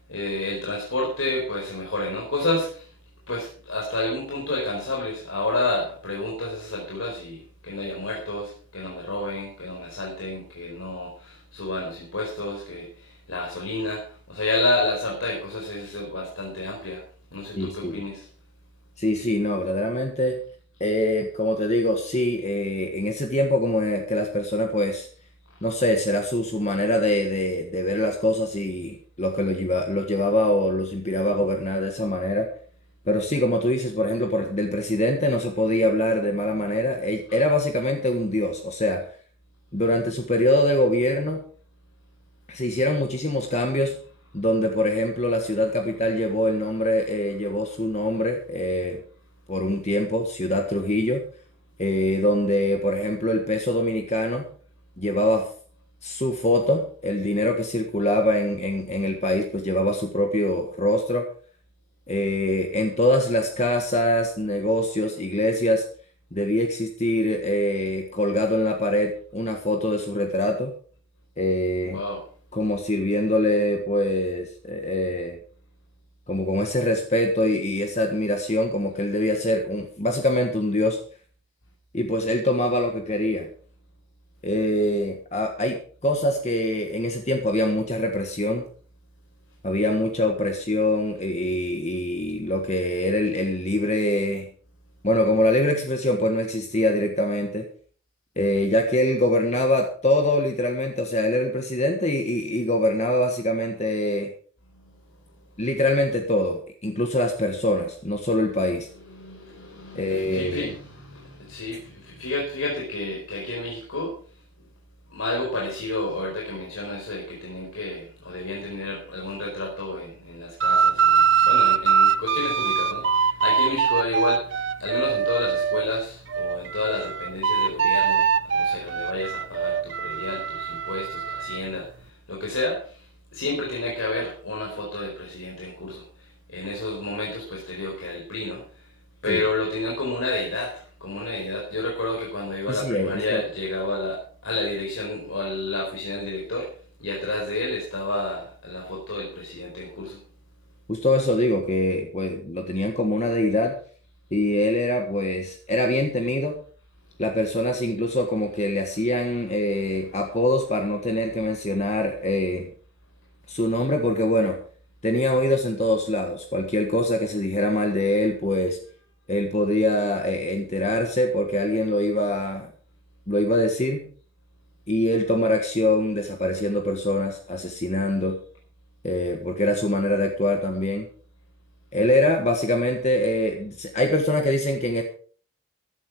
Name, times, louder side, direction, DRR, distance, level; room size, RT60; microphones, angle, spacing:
voice 1, 0.1-2.9 3.3-17.0 17.3-18.3 37.3-37.4 71.8-72.2 109.1-114.2 115.1-131.9 132.3-133.0 133.3-138.6 139.2-146.7 147.0-150.2, left 2 dB, 85° left, -2 dB, 4.5 m, -30 dB
voice 2, 17.6-18.0 19.0-20.4 20.8-25.1 25.6-32.5 33.1-39.0 39.7-41.4 42.5-44.0 44.3-49.0 49.5-51.2 51.8-54.5 55.0-55.5 56.0-61.3 62.1-65.8 66.3-70.7 71.4-72.0 72.5-75.4 76.3-81.0 81.9-83.5 84.4-88.6 89.6-94.5 95.0-97.7 98.4-104.3 105.6-108.9 109.9-110.7 139.3-139.4 142.7-143.4 150.9-153.8 154.3-156.6 157.2-162.7 163.5-164.6 165.0-168.8 169.3-172.7 173.3-174.1 174.9-178.4 179.0-181.1 181.9-185.0, left 1 dB, 30° left, 4 dB, 1.4 m, -24 dB
sound 1, 120.6-125.9 126.3-131.6, right 6 dB, 60° right, 0.6 m, -22 dB
15.5 x 12.0 x 4.7 m, 0.44 s
head